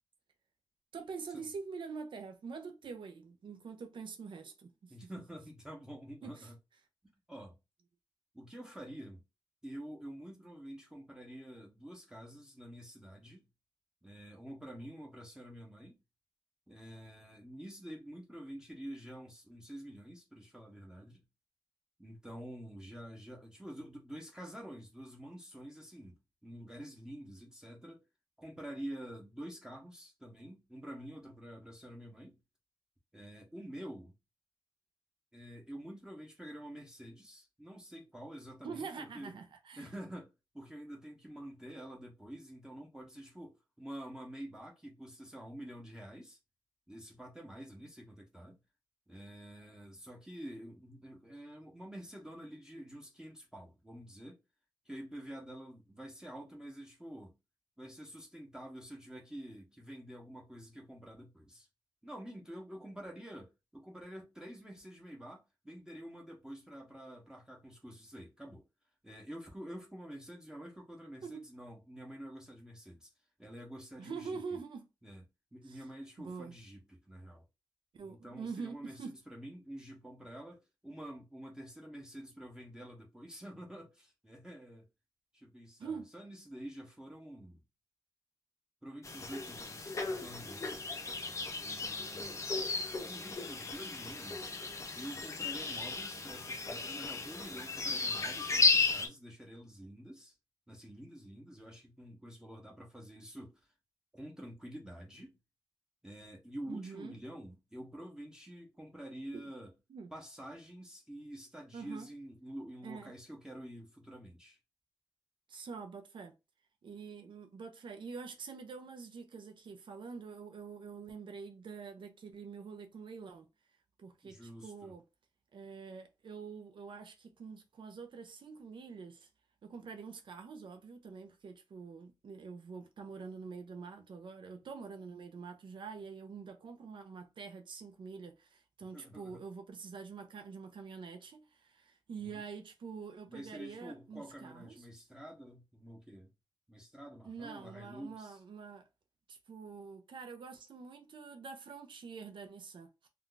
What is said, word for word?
Tô pensando em cinco milhões numa terra. Manda o teu aí, enquanto eu penso no resto. Tá bom. Ó, o que eu faria? Eu, eu muito provavelmente compraria duas casas na minha cidade. É, uma para mim, uma para a senhora minha mãe. É, nisso daí, muito provavelmente iria já uns, uns seis milhões, para te falar a verdade. Então, já, já, tipo, do- do- dois casarões, duas mansões, assim, em lugares lindos, etcétera. Compraria dois carros também, um para mim, outro para a senhora minha mãe. É, o meu, é, eu muito provavelmente pegaria uma Mercedes, não sei qual exatamente, porque, porque eu ainda tenho que manter ela depois, então não pode ser, tipo, uma, uma Maybach que custa, sei lá, um milhão de reais. Esse pá até mais, eu nem sei quanto é que tá. É, só que é uma Mercedona ali de, de uns quinhentos pau, vamos dizer, que a I P V A dela vai ser alta, mas é, tipo, vai ser sustentável se eu tiver que, que vender alguma coisa que eu comprar depois. Não, minto, eu, eu compraria, eu compraria três Mercedes Maybach, venderia uma depois para para arcar com os custos disso aí, acabou. É, eu fico, eu fico com uma Mercedes, minha mãe fica com outra Mercedes, não, minha mãe não ia gostar de Mercedes, ela ia gostar de um Jeep, né? Minha mãe é, tipo, fã de Boa. Jeep, na real. Eu. Então seria uma Uhum. Mercedes para mim, um Jeepão para ela, uma, uma terceira Mercedes para eu vender ela depois. É, deixa eu pensar. Só nisso daí já foram provavelmente dezoito milhões, falando bem. É, em dívidas brasileiras, eu compraria móveis para essas casas. Na real, por um milhão eu compraria móveis para essas casas, deixaria elas lindas. Assim, lindas, lindas. Eu acho que com, com esse valor dá para fazer isso com tranquilidade. É, e o último Uhum. milhão, eu provavelmente compraria Uhum. passagens e estadias em, Uhum. em lo- em É, locais que eu quero ir futuramente. só, boto fé. E, hum, boto fé. E eu acho que você me deu umas dicas aqui. Falando, eu, eu, eu lembrei da, daquele meu rolê com leilão. Porque, Justo. tipo, é, eu, eu acho que com, com as outras cinco milhas, eu compraria uns carros, óbvio, também, porque, tipo, eu vou estar morando no meio do mato agora. Eu tô morando no meio do mato já, e aí eu ainda compro uma, uma terra de cinco milhas. Então, tipo, eu vou precisar de uma, ca- de uma caminhonete. E Uhum. aí, tipo, eu Mas seria pegaria tipo, qual uns caminhonete? Uma carros. estrada? Uma o quê? Uma estrada, uma van, Não, uma uma, uma, Hilux? uma, tipo, cara, eu gosto muito da Frontier da Nissan.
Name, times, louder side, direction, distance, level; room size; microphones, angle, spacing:
voice 1, 0.9-5.1 6.2-6.5 38.6-39.9 71.2-71.5 74.0-74.9 75.6-75.8 76.2-76.5 77.9-79.1 85.8-86.1 106.7-107.2 109.9-110.1 111.7-112.1 112.8-113.1 115.5-116.3 116.8-123.5 124.0-125.0 125.5-129.3 129.6-144.9 147.2-148.9 149.3-153.1, right 5 dB, 70° right, 0.4 m, -46 dB
voice 2, 4.9-6.6 7.3-7.5 8.3-9.2 9.6-13.4 14.0-16.0 16.7-21.2 22.0-28.0 28.4-32.4 33.1-34.1 35.3-39.4 39.8-46.4 46.9-48.6 49.1-54.4 54.8-57.3 57.8-61.7 62.0-68.6 69.0-73.1 73.4-74.6 75.0-75.2 75.5-77.4 78.0-84.9 85.3-87.6 88.8-90.9 91.6-92.4 93.0-94.6 94.9-100.4 100.7-103.6 104.1-105.4 106.0-109.7 110.1-114.6 124.2-125.0 138.9-139.4 142.2-142.4 143.3-146.3 146.7-148.4, right 1 dB, 10° right, 0.7 m, -48 dB
sound 1, 89.0-99.1, left 4 dB, 35° left, 0.5 m, -34 dB
2.4 x 2.3 x 3.7 m
wide cardioid pair, 165°, 9 cm